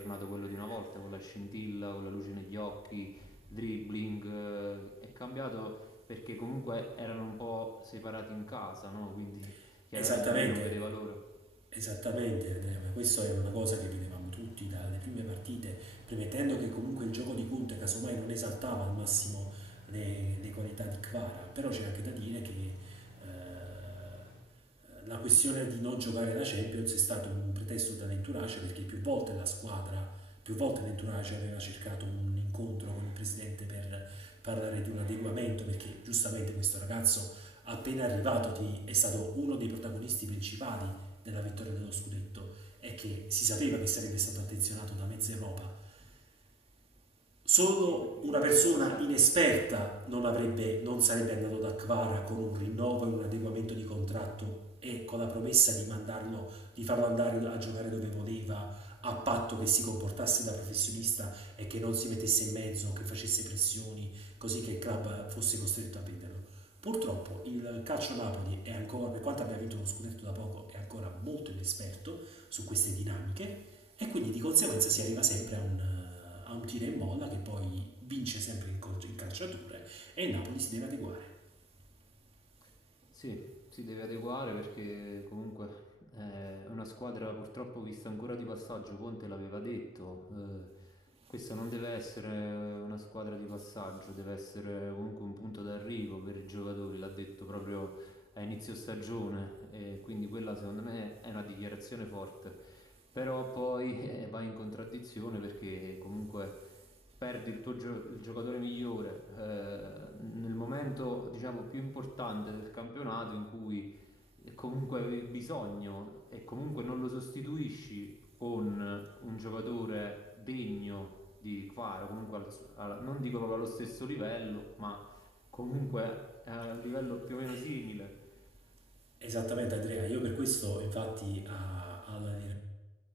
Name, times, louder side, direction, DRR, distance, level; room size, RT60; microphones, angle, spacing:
voice 1, 0.0-11.2 48.9-49.0 83.1-91.0 91.3-106.8 107.2-113.9 114.4-118.1 118.4-121.1 121.4-125.3 125.5-126.2 126.4-128.2, left 1 dB, 20° left, 3 dB, 1.8 m, -40 dB
voice 2, 9.9-10.8 11.7-24.2 24.9-30.1 30.5-40.9 41.3-42.5 42.8-45.7 47.5-54.6 54.8-66.4 66.8-73.6 74.0-81.3 97.5-97.6 127.5-127.7 129.2-132.5, right 3 dB, 30° right, 2 dB, 1.9 m, -34 dB
sound 1, 12.5-24.4, right 1 dB, 60° left, 4.7 m, -55 dB
20.5 x 9.1 x 7.2 m, 1.2 s
head